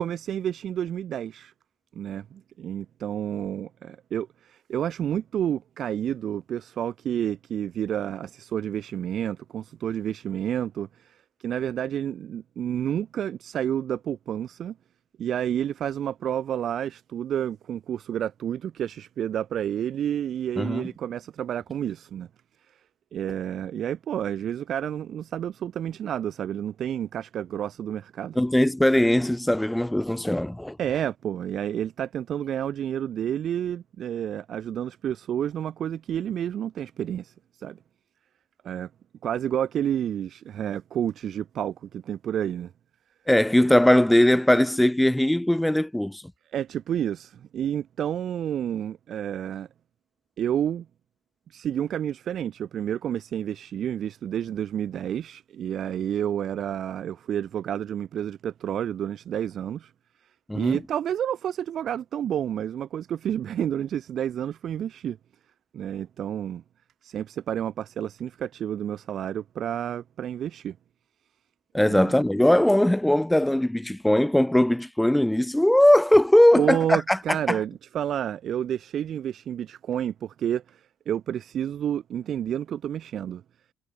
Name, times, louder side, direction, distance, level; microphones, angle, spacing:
voice 1, 0.0-1.5 1.9-14.7 15.2-22.3 23.1-28.4 30.8-37.8 38.6-38.9 39.2-42.7 46.5-49.7 50.4-50.9 51.5-59.9 60.5-65.2 65.7-66.6 67.0-70.8 71.8-72.1 76.5-83.4, right 10 dB, 65° right, 6.2 m, -30 dB
voice 2, 20.6-20.9 28.4-30.8 43.3-46.2 60.5-60.8 71.7-77.2 77.5-77.6, left 1 dB, 5° left, 5.5 m, -20 dB
cardioid pair, 90°, 0 cm